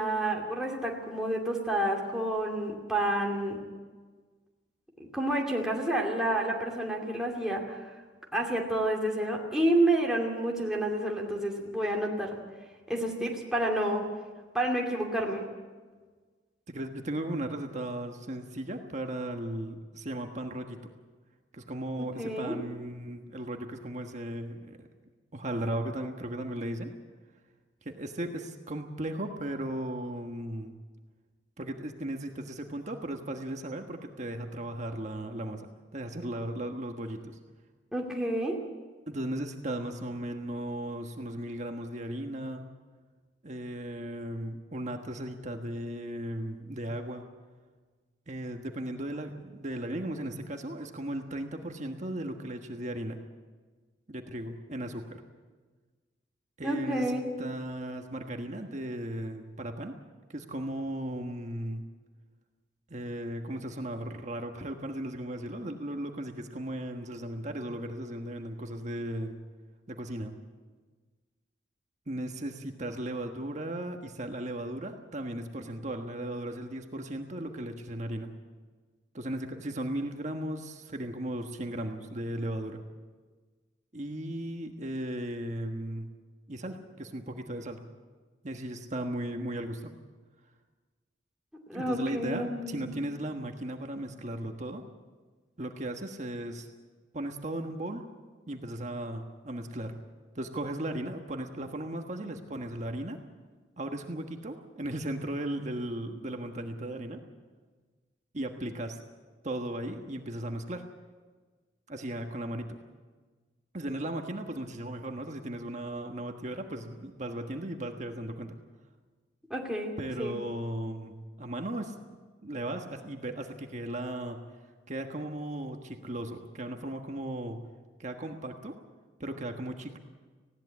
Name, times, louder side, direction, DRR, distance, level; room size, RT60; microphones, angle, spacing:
voice 1, 0.0-3.6 5.0-7.8 8.3-12.4 12.9-14.1 14.5-15.4 22.0-22.6 37.9-38.6 56.6-57.2 91.7-92.8 119.5-120.3, right 1 dB, 5° right, -2 dB, 2.5 m, -29 dB
voice 2, 16.7-20.8 21.5-24.9 25.3-26.9 27.8-30.7 31.6-35.7 35.9-37.4 39.1-42.6 43.4-47.2 48.3-53.2 54.1-55.2 56.6-60.0 60.3-61.8 62.9-69.3 69.9-70.3 72.1-78.3 79.1-82.8 83.9-86.1 86.5-87.8 88.4-89.9 91.7-94.8 95.6-96.7 97.1-98.0 98.5-99.9 100.3-103.2 103.8-107.2 108.3-109.0 109.4-110.8 111.9-112.8 113.7-118.6 120.0-121.9 122.4-124.4 124.9-127.6 128.0-128.8 129.2-130.0, right 1 dB, 40° right, 4 dB, 1.4 m, -36 dB
19.5 x 16.5 x 8.5 m, 1.4 s
head